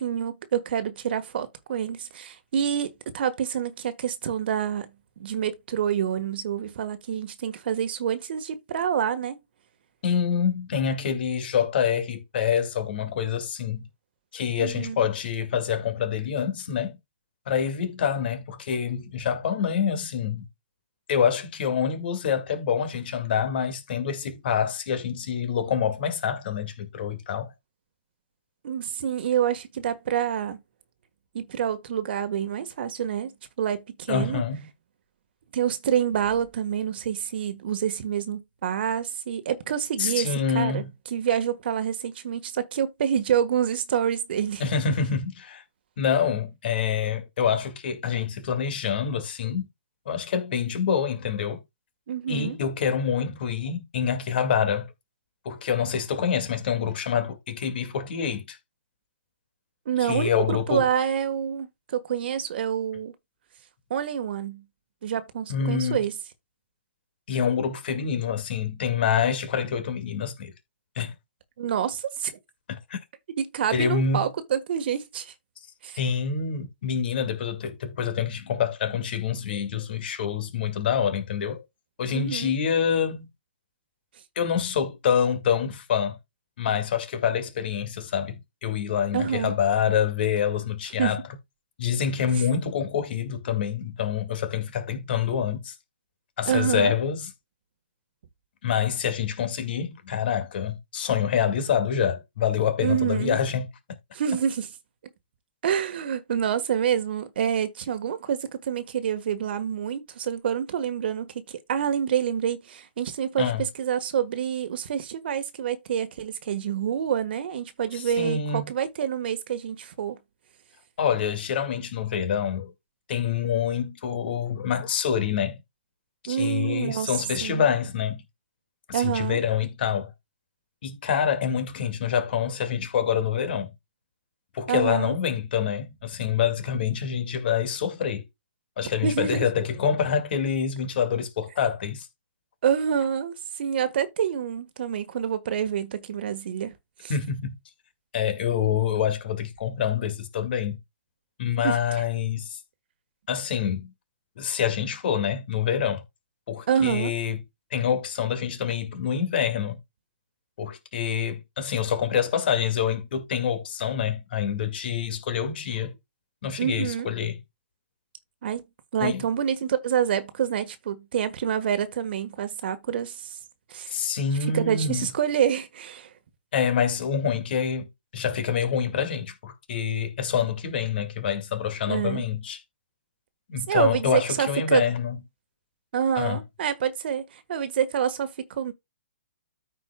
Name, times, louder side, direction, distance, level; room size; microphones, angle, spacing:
voice 1, 0.0-4.9 5.2-9.4 14.6-15.0 28.6-30.6 31.3-33.3 33.6-34.4 35.5-44.6 52.1-52.6 59.8-63.1 63.9-64.6 65.0-66.1 71.6-72.3 73.4-75.3 75.8-76.0 82.1-82.5 89.1-89.5 91.0-91.1 96.5-97.0 102.8-103.4 104.1-104.7 105.6-113.5 113.8-120.2 126.3-127.1 127.4-127.6 128.9-129.4 134.7-135.1 139.0-139.5 142.6-143.3 143.6-146.7 147.0-147.1 151.6-151.8 156.7-157.1 166.6-167.1 168.4-168.6 168.9-173.4 173.7-173.9 174.5-176.1 181.9-182.2 183.7-184.9 185.9-188.7, right 8 dB, 55° right, 1.4 m, -27 dB
voice 2, 10.0-13.9 14.3-17.0 17.5-20.5 21.1-27.5 34.1-34.6 40.0-40.9 44.6-45.6 46.0-49.7 50.1-51.6 52.3-54.9 55.5-58.6 60.0-60.9 65.5-66.0 67.3-70.5 71.0-71.2 72.7-73.0 73.7-74.3 76.0-81.6 82.0-83.3 84.4-86.2 86.6-91.2 91.8-95.7 96.4-97.3 98.6-103.7 113.4-113.7 117.9-118.7 121.0-122.7 123.1-125.6 126.2-128.2 128.9-130.1 130.8-133.7 134.5-138.2 138.8-142.1 147.1-147.5 148.1-150.8 151.4-152.6 153.3-153.9 154.4-156.0 156.5-157.4 157.7-159.8 160.6-166.0 166.4-167.4 169.0-169.2 173.9-175.1 176.5-177.9 178.1-182.6 183.5-185.2 186.2-186.4, left 7 dB, 55° left, 2.1 m, -26 dB
13.5 x 5.0 x 2.3 m
hypercardioid pair, 135°, 7 cm